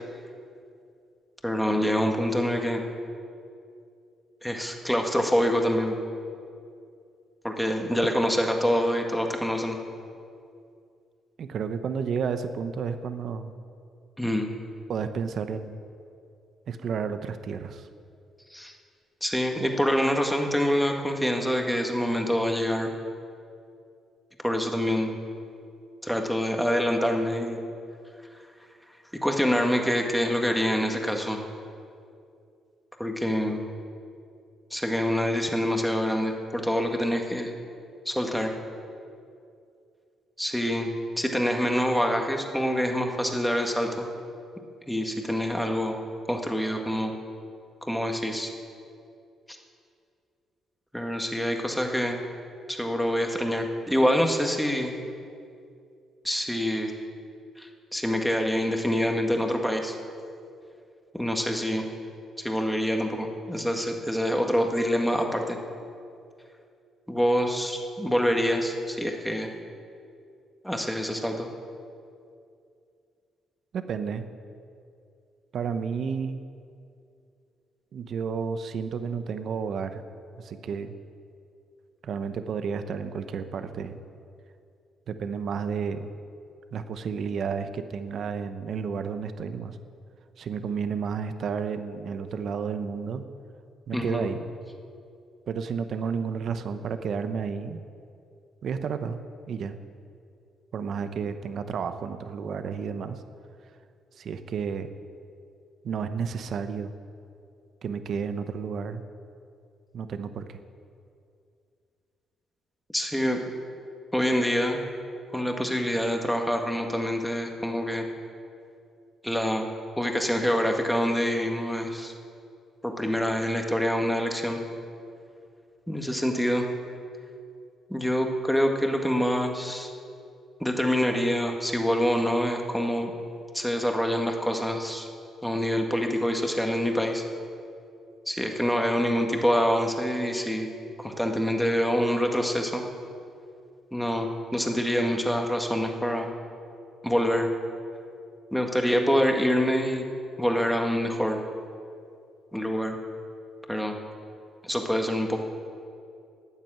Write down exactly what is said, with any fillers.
Pero no, llega un punto en el que es claustrofóbico también. Porque ya le conoces a todos y todos te conocen. Y creo que cuando llega a ese punto es cuando mm. podés pensar en explorar otras tierras. Sí, y por alguna razón tengo la confianza de que ese momento va a llegar. Y por eso también trato de adelantarme y, y cuestionarme qué, qué es lo que haría en ese caso. Porque sé que es una decisión demasiado grande por todo lo que tenés que soltar. Si, si tenés menos bagaje, supongo que es más fácil dar el salto. Y si tenés algo construido, como, como decís. Pero sí, hay cosas que seguro voy a extrañar. Igual no sé si, si, si me quedaría indefinidamente en otro país. Y no sé si, si volvería tampoco. Ese es, ese es otro dilema aparte. ¿Vos volverías si es que haces ese salto? Depende. Para mí, yo siento que no tengo hogar. Así que realmente podría estar en cualquier parte. Depende más de las posibilidades que tenga en el lugar donde estoy nomás. Si me conviene más estar en el otro lado del mundo, me quedo ahí. Pero si no tengo ninguna razón para quedarme ahí, voy a estar acá y ya. Por más de que tenga trabajo en otros lugares y demás. Si es que no es necesario que me quede en otro lugar, no tengo por qué. Sí, hoy en día, con la posibilidad de trabajar remotamente, es como que la ubicación geográfica donde vivimos es, por primera vez en la historia, una elección. En ese sentido, yo creo que lo que más determinaría si vuelvo o no es cómo se desarrollan las cosas a un nivel político y social en mi país. Si es que no veo ningún tipo de avance y si constantemente veo un retroceso, no, no sentiría muchas razones para volver. Me gustaría poder irme y volver a un mejor lugar, pero eso puede ser un poco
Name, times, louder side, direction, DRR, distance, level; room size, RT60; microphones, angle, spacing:
voice 1, 1.4-2.8 4.4-5.9 7.4-9.8 14.2-14.5 18.5-18.7 19.2-22.9 24.4-25.1 26.0-27.6 29.2-31.4 33.0-33.6 34.7-37.5 38.0-38.5 40.4-40.9 41.2-44.1 44.9-46.0 46.3-47.1 47.9-48.5 50.9-52.2 52.7-54.9 56.2-56.9 57.6-60.0 61.1-61.9 62.4-65.6 67.1-69.5 70.6-71.5 93.9-94.2 112.9-113.4 114.1-114.8 115.3-118.0 119.2-119.7 120.0-122.1 122.8-124.6 125.9-126.7 127.9-129.9 130.6-133.1 133.5-135.1 135.4-137.2 138.3-140.7 141.0-142.8 143.9-146.3 147.0-147.5 148.5-150.1 150.4-151.4 152.5-153.0 153.7-153.9 154.6-155.4, equal, 5° left, 3 dB, 1.8 m, -26 dB
voice 2, 11.4-13.5 14.9-15.8 16.7-17.9 73.7-74.3 75.5-76.4 77.9-80.0 80.4-80.9 82.0-84.0 85.1-86.1 86.7-89.8 90.4-93.3 93.9-94.5 95.5-97.8 98.6-99.2 99.5-99.8 100.7-103.2 104.2-104.9 105.8-106.9 107.8-109.0 109.9-110.6, right 6 dB, 60° right, 9 dB, 0.9 m, -31 dB
12.5 x 9.1 x 8.9 m, 2.4 s
cardioid pair, 90°, 0 cm